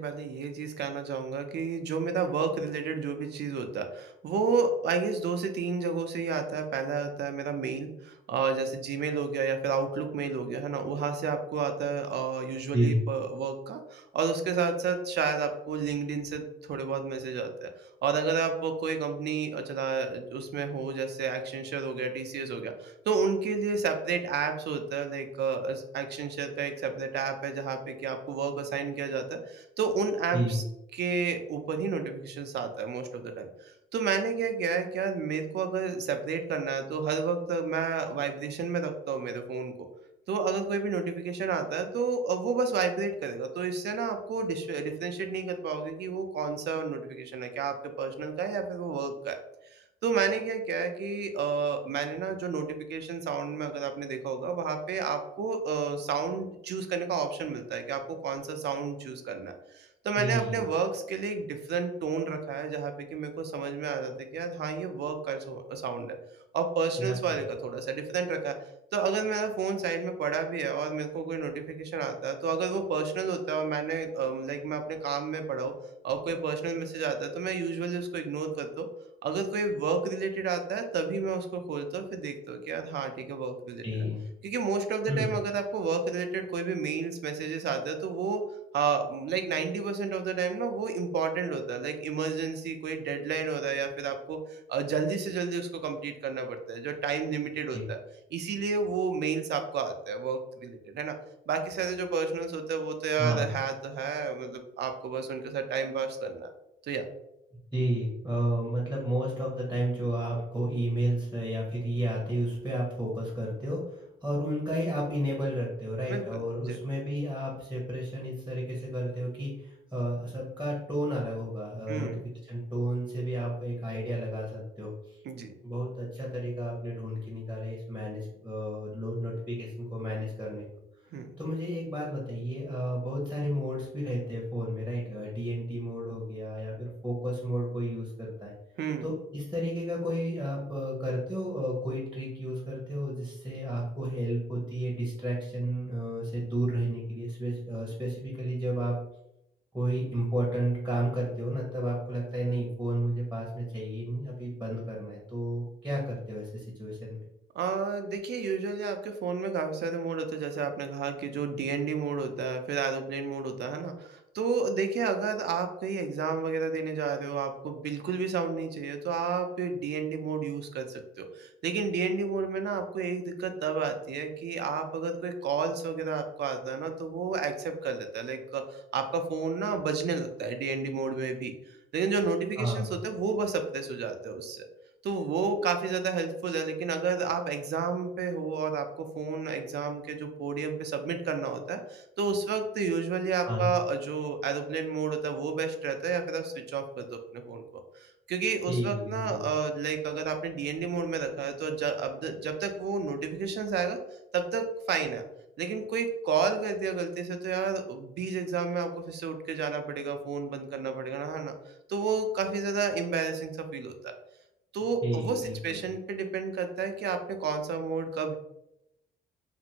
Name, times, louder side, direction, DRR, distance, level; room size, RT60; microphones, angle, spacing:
voice 1, 0.0-30.6 30.9-39.7 40.3-49.4 49.7-66.2 66.5-68.6 68.9-75.7 76.0-78.9 79.2-83.8 84.4-88.4 88.7-98.0 98.3-101.1 101.5-106.5 106.8-107.1 116.1-116.2 116.6-116.8 121.9-122.2 125.2-125.5 131.1-131.3 138.8-139.1 157.5-181.5 181.9-184.7 185.0-197.6 197.9-204.0 204.3-205.2 205.6-211.5 211.9-214.1 214.7-218.4, right 5 dB, 60° right, 7 dB, 0.5 m, -31 dB
voice 2, 60.2-60.6 67.0-67.2 83.8-84.2 85.0-85.4 97.7-97.8 103.2-103.5 107.7-125.2 125.6-130.6 131.4-138.5 139.0-148.9 149.7-157.2 182.6-182.9 193.4-193.7 198.7-199.5 215.0-215.8, right 1 dB, 5° right, -3 dB, 0.9 m, -32 dB
2.5 x 2.5 x 2.9 m, 0.83 s
cardioid pair, 90°, 20 cm